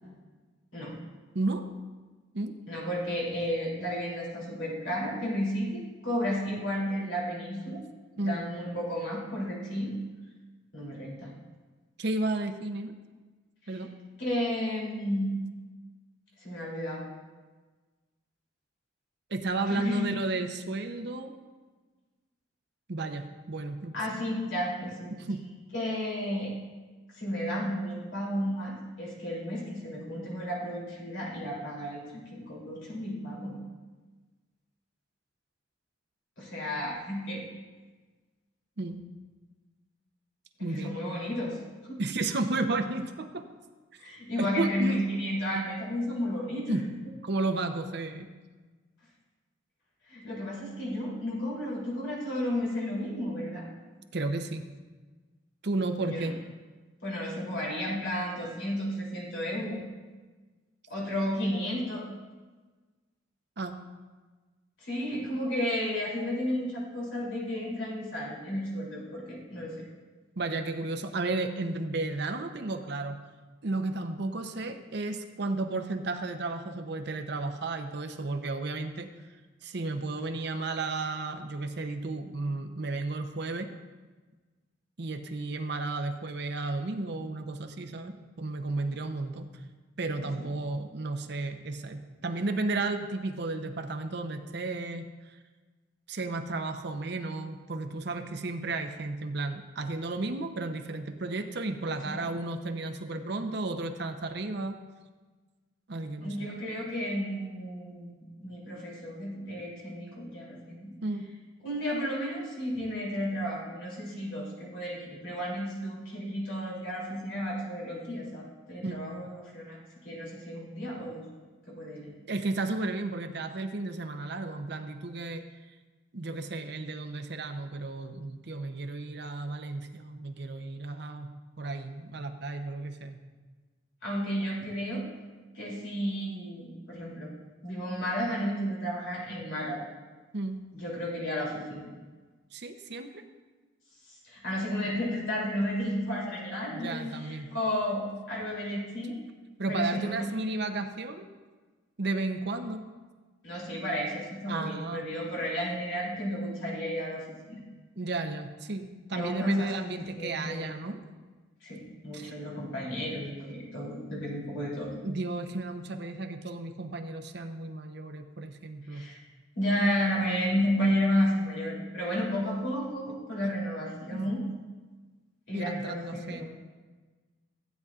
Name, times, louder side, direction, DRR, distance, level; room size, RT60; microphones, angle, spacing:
voice 1, 1.3-1.7 2.3-2.5 8.2-8.4 12.0-12.9 13.7-13.9 19.3-21.3 22.9-23.9 25.2-25.4 38.8-39.0 40.6-41.0 42.0-43.5 43.9-44.0 44.4-45.0 46.7-46.8 47.2-48.3 54.1-54.6 55.6-56.3 63.6-63.8 70.4-73.2 73.6-79.1 79.6-83.7 85.0-89.5 90.0-95.0 96.1-104.8 105.9-106.4 111.0-111.3 118.8-118.9 122.3-125.4 126.1-133.2 140.3-140.6 142.5-143.2 146.7-147.5 149.6-151.3 152.0-152.8 154.5-155.0 158.0-161.0 162.1-162.3 165.0-169.0 174.1-174.3 175.5-176.4, right 2 dB, 60° right, 6 dB, 0.7 m, -33 dB
voice 2, 2.7-7.8 8.2-9.9 10.7-11.3 13.6-13.8 14.2-15.5 16.4-17.0 19.7-20.1 23.9-25.1 25.7-26.5 27.1-33.6 36.4-37.4 40.6-41.6 41.8-42.0 44.0-46.9 50.0-53.6 56.0-56.3 57.0-59.8 60.9-62.0 64.8-69.7 90.2-90.3 102.0-102.2 106.2-108.1 108.4-110.9 111.6-119.8 120.0-121.2 121.7-122.1 134.0-135.0 135.5-137.3 137.6-139.8 140.7-141.9 144.1-149.1 149.7-150.3 153.4-157.6 159.1-159.9 160.1-160.7 161.6-164.9 168.9-169.2 169.5-174.4 175.5-176.4, equal, 80° left, -4 dB, 3.1 m, -32 dB
15.5 x 9.3 x 2.4 m, 1.3 s
head